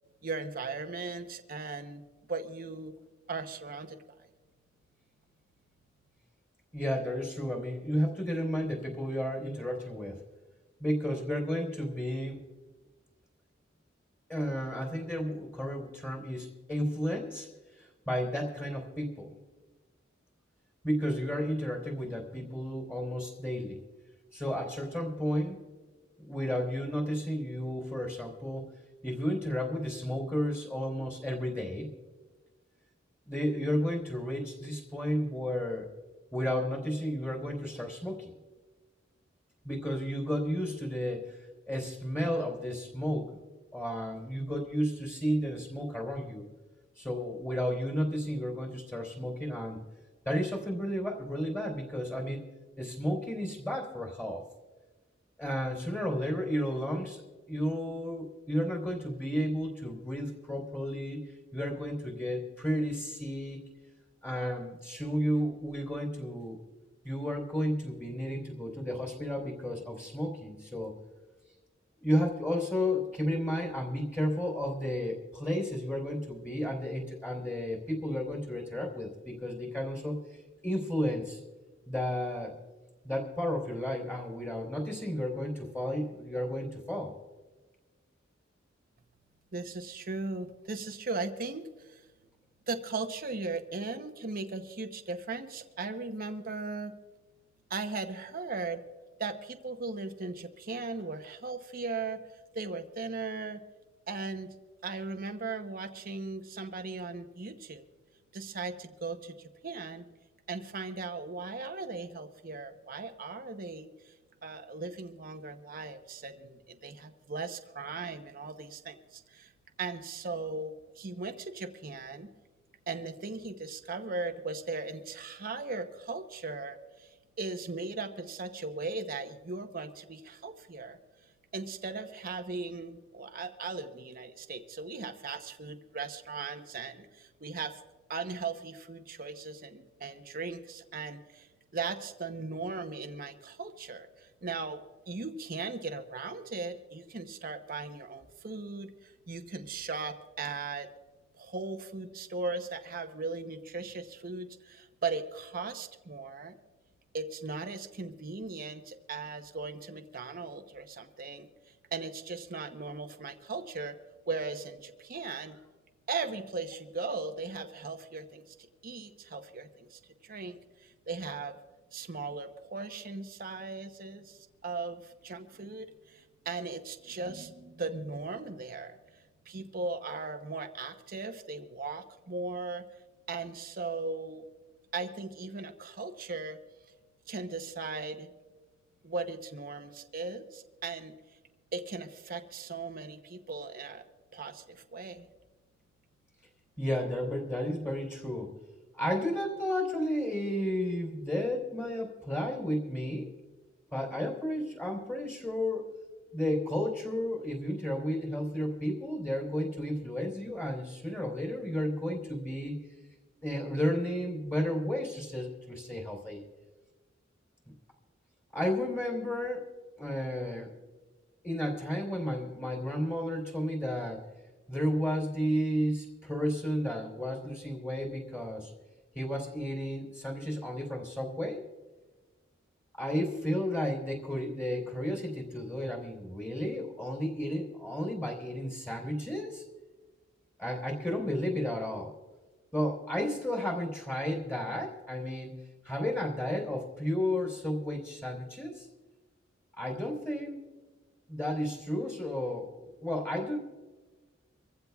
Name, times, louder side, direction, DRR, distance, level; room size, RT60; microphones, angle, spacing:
voice 1, 0.2-2.0 2.3-2.9 3.3-4.0 89.5-92.0 92.7-96.9 97.7-98.8 99.2-102.2 102.5-103.6 104.1-104.5 104.8-107.8 108.3-109.4 109.6-110.0 110.5-114.1 114.4-119.5 119.8-122.3 122.9-127.1 127.4-131.0 131.5-137.8 138.1-144.8 145.1-150.9 151.4-156.5 157.1-161.5 161.9-163.9 164.3-165.6 166.1-171.6 171.9-179.0 179.5-182.9 183.3-184.4 184.9-186.6 187.3-188.3 189.0-191.1 191.7-194.0 194.3-195.3, right 3 dB, 45° right, 7 dB, 0.8 m, -38 dB
voice 2, 6.7-10.2 10.8-12.4 14.3-17.5 17.8-19.3 20.8-23.8 24.3-25.6 26.2-28.7 29.0-31.9 33.3-35.9 36.3-38.3 39.6-41.4 41.7-43.4 43.7-46.4 47.0-49.8 50.3-52.5 52.8-54.4 55.4-57.2 57.5-63.6 64.2-66.6 67.0-70.9 72.0-80.2 80.6-81.4 81.9-82.5 83.0-87.1 196.8-198.5 198.9-203.3 203.9-205.9 206.3-212.8 213.4-216.4 218.5-219.6 220.0-220.7 221.4-224.2 224.7-228.7 229.2-231.6 232.9-239.6 240.6-242.1 242.7-245.5 245.8-248.9 249.8-250.6 251.3-253.6, equal, 10° left, -2 dB, 3.4 m, -32 dB
25.5 x 15.0 x 2.3 m, 1.2 s
head